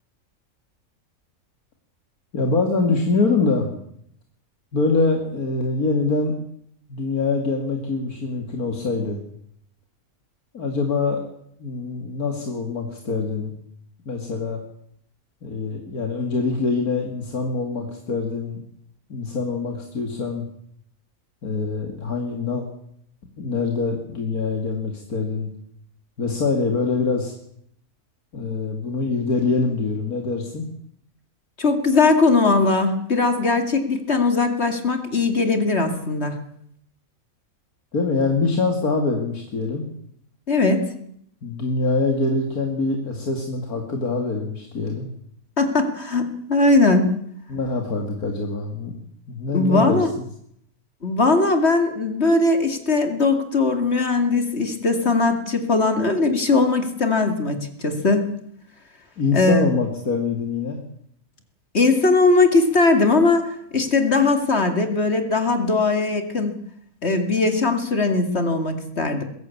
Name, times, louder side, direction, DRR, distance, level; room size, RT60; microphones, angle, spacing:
voice 1, 2.3-3.7 4.7-6.4 6.9-9.2 10.5-11.2 11.6-13.5 14.1-14.6 15.4-18.6 19.1-20.4 21.4-22.6 23.4-25.5 26.2-27.3 28.3-30.7 37.9-39.9 41.4-45.1 47.5-49.0 49.3-50.0 59.2-60.8, left 3 dB, 75° left, 3 dB, 2.9 m, -24 dB
voice 2, 31.6-36.4 40.5-40.9 45.6-47.1 49.5-50.1 51.0-58.3 59.3-59.6 61.7-66.6 67.0-69.3, left 3 dB, 45° left, 7 dB, 2.7 m, -19 dB
22.0 x 16.5 x 8.6 m, 0.71 s
omnidirectional pair, 1.6 m